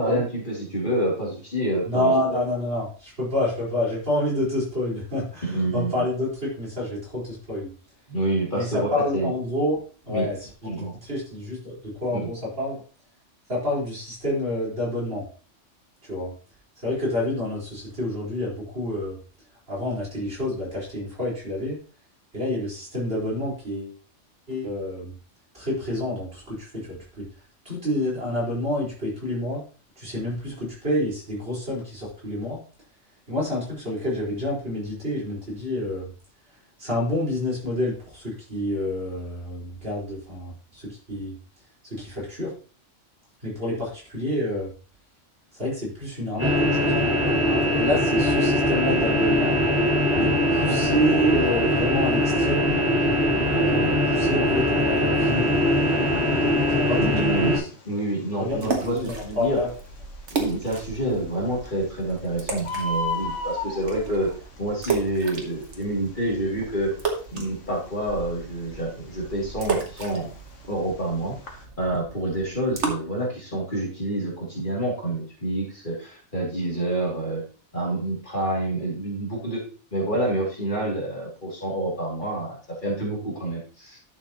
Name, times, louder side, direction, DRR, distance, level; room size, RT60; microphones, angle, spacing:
voice 1, 0.0-2.4 5.4-6.0 8.1-9.3 10.1-10.3 10.6-11.0 12.1-12.3 57.0-57.5 57.9-59.6 60.3-64.3 64.6-66.9 67.3-70.3 70.7-77.4 77.7-79.6 79.9-84.0, right 1 dB, 40° left, -4 dB, 3.0 m, -28 dB
voice 2, 1.9-7.7 8.5-9.8 10.0-10.4 10.6-12.7 13.5-15.3 16.0-16.3 16.8-19.2 19.7-21.8 22.3-24.0 24.5-25.1 25.5-27.2 27.6-29.6 30.0-32.6 33.3-36.1 36.8-41.3 41.8-42.5 43.4-44.7 45.5-47.2 47.7-49.6 50.1-52.8 53.4-55.7 56.7-57.7 58.4-59.7, left 1 dB, 50° right, -6 dB, 4.9 m, -28 dB
sound 1, 46.4-57.6, equal, 10° right, 5.4 m, -22 dB
Bird, 55.3-71.6, left 2 dB, 85° left, 1.9 m, -38 dB
sound 2, 58.4-72.9, right 4 dB, 70° right, 1.8 m, -34 dB
11.0 x 6.9 x 3.0 m, 0.39 s
omnidirectional pair, 1.3 m